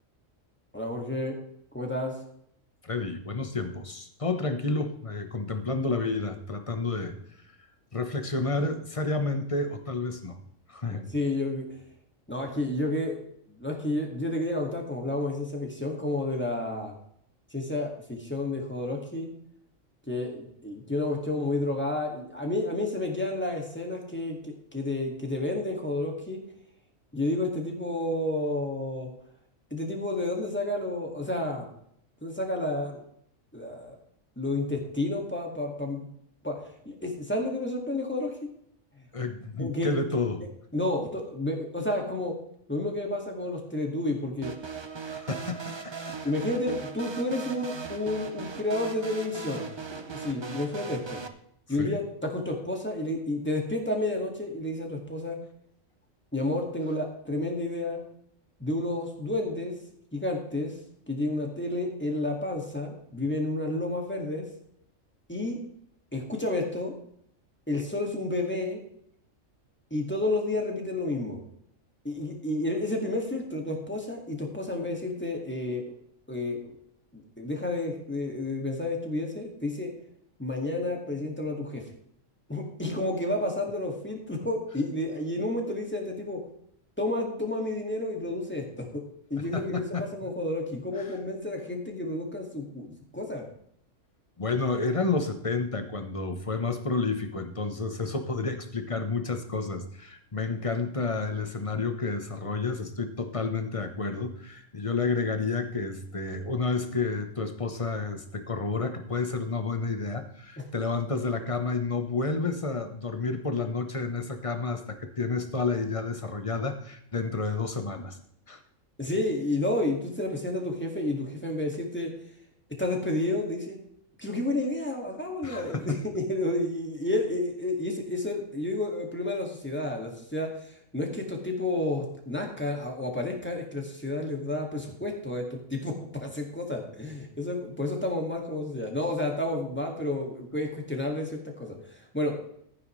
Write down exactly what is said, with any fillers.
Hola Jorge, ¿cómo estás? Freddy, buenos tiempos. Todo tranquilo, eh, contemplando la vida, tratando de reflexionar seriamente o tal vez no. Sí, yo, no, es que yo que, no, es que yo, yo te quería contar, como hablamos de ciencia ficción, como de la ciencia ficción de Jodorowsky, que, que una cuestión muy drogada. A mí, a mí se me quedan las escenas que, que, que te, que te venden Jodorowsky. Yo digo, este tipo, este tipo, ¿de dónde saca lo, o sea, dónde saca la, la- los intestinos para... Pa, pa, pa- pa- ¿Sabes lo que me sorprende de Jodorowsky? Eh, que de Que, todo. eh, no, to- me- o sea, como lo mismo que me pasa con los Teletubbies, porque imagínate, tú, tú eres un, un- un creador de televisión, sí, imagínate esto, y un día Sí. estás con tu esposa y, le- y te despiertas a medianoche y le dices a tu esposa, mi amor, tengo la tremenda idea de unos duendes gigantes que tienen una tele en la panza, viven en unas lomas verdes y, escúchame esto, el sol es un bebé y todos los días repiten lo mismo. Y, y- y ese primer filtro, tu esposa, y tu esposa en vez de decirte, eh, eh, deja de, de- de pensar en estupideces, te dice, mañana preséntalo a tu jefe. Y como que va pasando los filtros, y, de- y en un momento le dice a este tipo, toma, toma mi dinero y produce esto. Y yo creo que eso pasa con Jodorowsky. ¿Cómo convence a la gente que produzcan sus sus cosas? Bueno, eran los setenta cuando fue más prolífico, entonces eso podría explicar muchas cosas. Me encanta el escenario que desarrollas, estoy totalmente de acuerdo. Y yo le agregaría que este, una vez que tu esposa este, corrobora que puede ser una buena idea, te levantas de la cama y no vuelves a dormir por la noche en esa cama hasta que tienes toda la idea desarrollada dentro de dos semanas. Sí, y no, y tú se la presentas a tu jefe y tu jefe en vez de decirte, estás despedido, te dice, pero qué buena idea, hagámosla. Y, y, él- y- y ese- eso, yo digo, el problema de la sociedad, la sociedad, no es que estos tipos nazcan a- o aparezcan, es que la sociedad les da presupuesto a estos tipos para hacer cosas. Eso, por eso estamos mal como sociedad. No, o sea, estamos mal, pero es cuestionable ciertas cosas. Bueno.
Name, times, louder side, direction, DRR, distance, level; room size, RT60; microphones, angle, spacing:
voice 1, 0.7-1.3 1.7-2.2 10.9-11.8 12.3-17.0 17.5-19.3 20.1-26.4 27.1-29.1 29.7-31.7 32.2-33.0 33.5-34.0 34.4-36.1 36.4-38.5 39.6-40.2 40.7-42.4 42.7-44.5 46.2-51.2 51.7-55.4 56.3-58.0 58.6-59.7 60.1-60.7 61.1-64.5 65.3-65.6 66.1-66.9 67.7-68.8 69.9-71.4 72.0-75.8 76.3-76.7 77.1-79.9 80.4-81.9 82.5-86.4 87.0-89.0 89.3-93.5 110.6-110.7 119.0-122.1 122.8-123.8 124.2-142.4, left 2 dB, 10° left, 1 dB, 2.1 m, -31 dB
voice 2, 2.8-7.1 7.9-10.4 10.7-11.1 39.1-40.4 45.0-46.1 51.8-52.0 89.4-90.3 94.4-118.2 118.5-118.6 125.4-125.9, left 3 dB, 25° left, 6 dB, 1.1 m, -30 dB
sound 1, 44.4-51.3, right 5 dB, 30° right, 0.5 m, -39 dB
15.0 x 9.3 x 3.2 m, 0.70 s
omnidirectional pair, 1.4 m